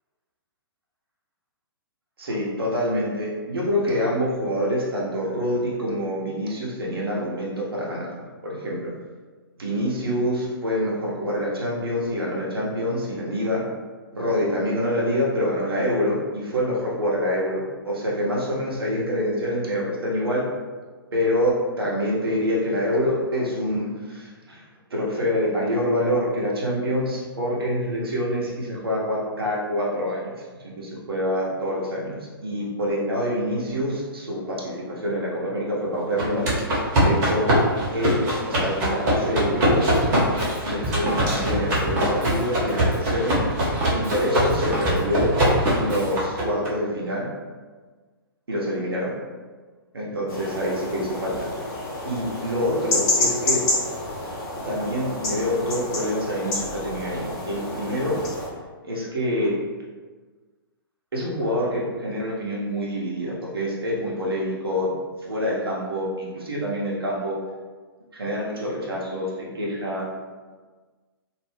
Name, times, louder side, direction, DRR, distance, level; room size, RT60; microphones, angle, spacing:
voice 1, 2.2-8.9 9.6-13.6 14.1-20.5 21.1-24.6 24.9-30.3 30.6-36.5 37.0-37.5 37.9-39.9 40.6-43.3 43.9-45.3 45.8-47.3 48.5-49.1 49.9-51.5 52.1-53.6 54.6-58.2 58.8-59.5 61.1-64.9 65.3-67.4 68.1-70.1, equal, 75° right, -4 dB, 0.9 m, -26 dB
sound 1, 36.2-46.7, equal, 45° right, 1.0 m, -23 dB
Drum kit, 39.7-46.1, right 1 dB, 15° right, 0.6 m, -29 dB
sound 2, 50.3-58.5, left 2 dB, 25° left, 0.7 m, -29 dB
2.5 x 2.1 x 3.3 m, 1.4 s
figure-of-eight pair, 125°, 13 cm